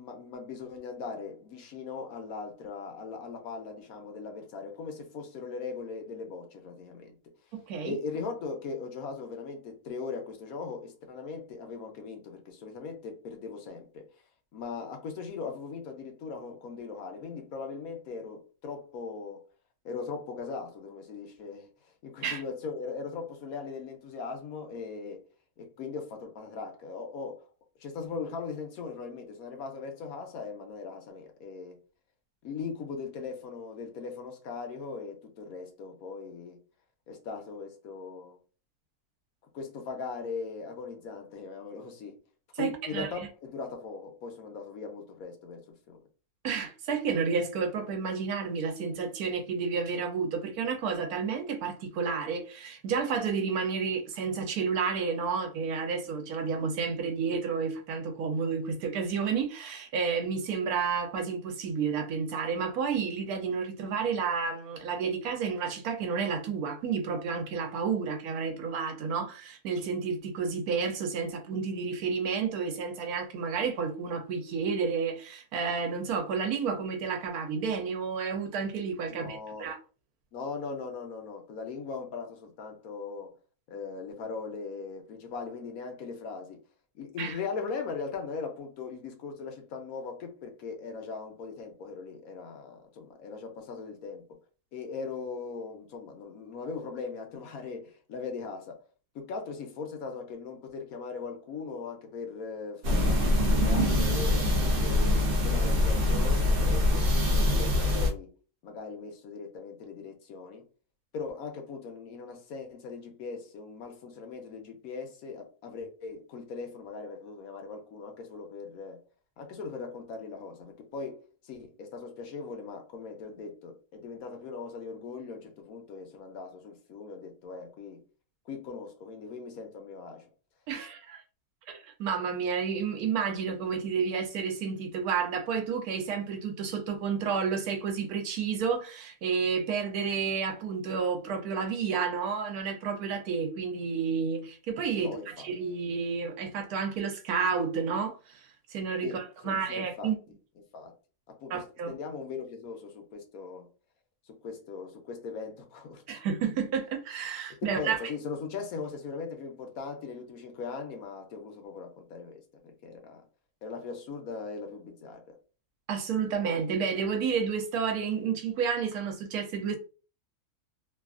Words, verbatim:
ma, ma bisogna andare vicino all'altra, alla, alla palla, diciamo, dell'avversario, come se fossero le regole delle bocce praticamente. Okay. E, e ricordo che ho giocato veramente tre ore a questo gioco e stranamente avevo anche vinto, perché solitamente perdevo sempre. Ma a questo giro avevo vinto addirittura con, con dei locali, quindi probabilmente ero troppo, ero troppo casato, come si dice in questa situazione, ero, ero troppo sulle ali dell'entusiasmo e, e quindi ho fatto il patatrack. Ho, ho, c'è stato proprio il calo di tensione probabilmente, sono arrivato verso casa, e, ma non era casa mia. E l'incubo del telefono, del telefono scarico e tutto il resto poi è stato questo, questo vagare agonizzante, chiamiamolo così. Sai In che non realtà ries- è durata poco, poi sono andato via molto presto verso il fiume. Sai che non riesco proprio a immaginarmi la sensazione che devi aver avuto, perché è una cosa talmente particolare. Già il fatto di rimanere senza cellulare, no? Che adesso ce l'abbiamo sempre dietro e fa tanto comodo in queste occasioni, eh, mi sembra quasi impossibile da pensare. Ma poi l'idea di non ritrovare la, la via di casa in una città che non è la tua, quindi proprio anche la paura che avrai provato, no? Nel sentirti così perso, senza punti di riferimento e senza neanche magari qualcuno a cui chiedere, eh, non so, con la lingua come te la cavavi? Bene, o hai avuto anche lì qualche avventura? No, no, no, no, no, no, no. Con la lingua ho imparato soltanto eh, le parole principali, quindi neanche le frasi. Il, il reale problema in realtà non era appunto il discorso della città nuova, che perché era già un po' di tempo che ero lì, era, insomma, era già passato del tempo e ero, insomma, non, non avevo problemi a trovare la via di casa. Più che altro sì, forse è stato anche il non poter chiamare qualcuno anche per eh, fare magari messo direttamente le direzioni, però anche appunto in in un'assenza del G P S, un malfunzionamento del G P S, a- avrei eh, col telefono magari avrei potuto chiamare qualcuno anche solo per, eh, anche solo per raccontargli la cosa, perché poi sì, è stato spiacevole, ma come ti ho detto, è diventata più una cosa di orgoglio a un certo punto e sono andato sul fiume e ho detto, eh, qui, qui conosco, quindi qui mi sento a mio agio. Mamma mia, im- immagino come ti devi essere sentito. Guarda, poi tu che hai sempre tutto sotto controllo, sei così preciso e perdere appunto proprio la via, no? Non è proprio da te. Quindi, che poi tu No, infatti. facevi, hai fatto anche lo scout, no? Se non Sì, ricordo sì, sì, male, quindi infatti, infatti. Appunto, st- proprio. stendiamo un velo pietoso su questo, su questo, su questo evento corto. E tu Beh, una pensa, sì, sono successe cose sicuramente più importanti negli ultimi cinque anni, ma ti ho voluto proprio raccontare questa, perché era, era la più assurda e la più bizzarra. Assolutamente. Beh, devo dire due storie in, in cinque anni sono successe due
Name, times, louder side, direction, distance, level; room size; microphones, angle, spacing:
voice 1, 0.0-7.2 7.8-14.1 14.5-19.4 19.8-21.7 22.0-25.2 25.6-27.4 27.8-31.8 32.4-36.6 37.1-38.4 39.5-42.2 42.6-46.0 79.1-79.7 80.3-83.3 83.7-86.6 86.9-94.4 94.7-98.8 99.1-104.5 104.8-108.3 108.6-110.6 111.1-119.0 119.4-128.0 128.5-130.3 145.0-145.4 149.0-150.1 150.7-150.9 151.3-153.7 154.3-156.2 157.6-163.2 163.6-165.2, left 5 dB, 75° left, 1.1 m, -39 dB
voice 2, 7.5-8.0 22.2-22.4 42.6-43.1 46.4-79.8 87.2-87.4 130.7-131.2 131.7-150.1 151.5-151.9 156.1-158.0 165.9-169.8, right 5 dB, 80° right, 1.1 m, -31 dB
sound 1, 102.8-108.1, left 1 dB, 65° right, 0.5 m, -24 dB
2.8 x 2.4 x 2.4 m
omnidirectional pair, 1.6 m